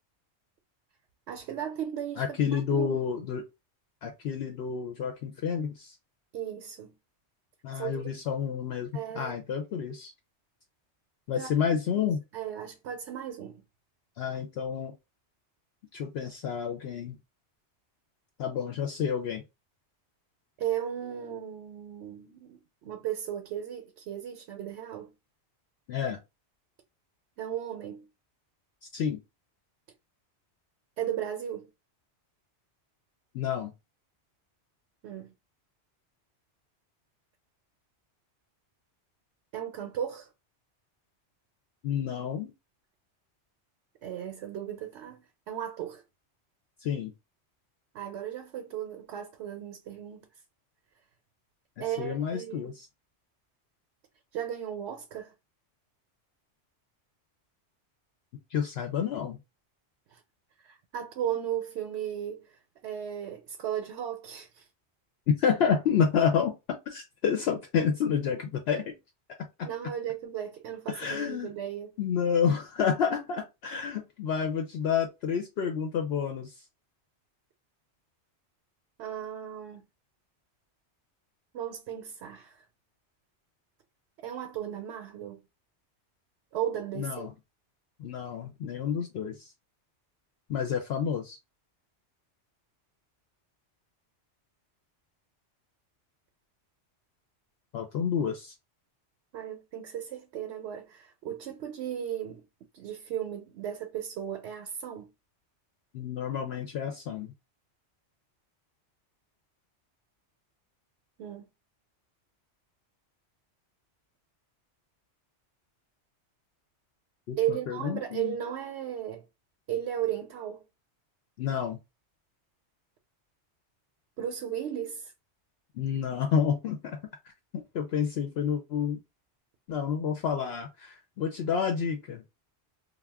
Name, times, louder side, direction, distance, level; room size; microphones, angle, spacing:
voice 1, 1.3-3.0 6.3-6.9 7.7-8.0 8.9-9.3 11.3-11.5 12.0-12.1 12.3-13.6 20.6-25.1 27.4-28.1 31.0-31.7 35.0-35.3 39.5-40.3 44.0-46.0 47.9-50.3 51.8-52.7 54.3-55.3 60.1-60.2 60.6-64.6 69.6-71.9 79.0-79.8 81.5-82.6 84.2-85.4 86.5-87.3 99.3-102.4 102.7-105.1 111.2-111.5 117.4-119.2 119.7-120.6 124.2-125.1, right 10 dB, 75° right, 0.8 m, -35 dB
voice 2, 2.2-3.4 4.0-6.0 7.6-8.9 9.1-10.1 11.3-12.2 14.2-14.9 15.9-17.2 18.4-19.4 25.9-26.2 28.9-29.2 33.3-33.7 41.8-42.5 46.8-47.1 51.8-52.9 58.5-59.4 65.3-66.5 66.9-68.9 69.6-69.7 70.9-71.5 72.0-76.5 87.0-87.3 88.0-89.5 90.5-91.4 97.7-98.5 105.9-107.3 117.3-118.3 121.4-121.8 125.7-127.0 127.2-127.3 127.7-129.0 129.7-132.2, left 7 dB, 70° left, 0.8 m, -29 dB
2.3 x 2.1 x 3.3 m
omnidirectional pair, 1.2 m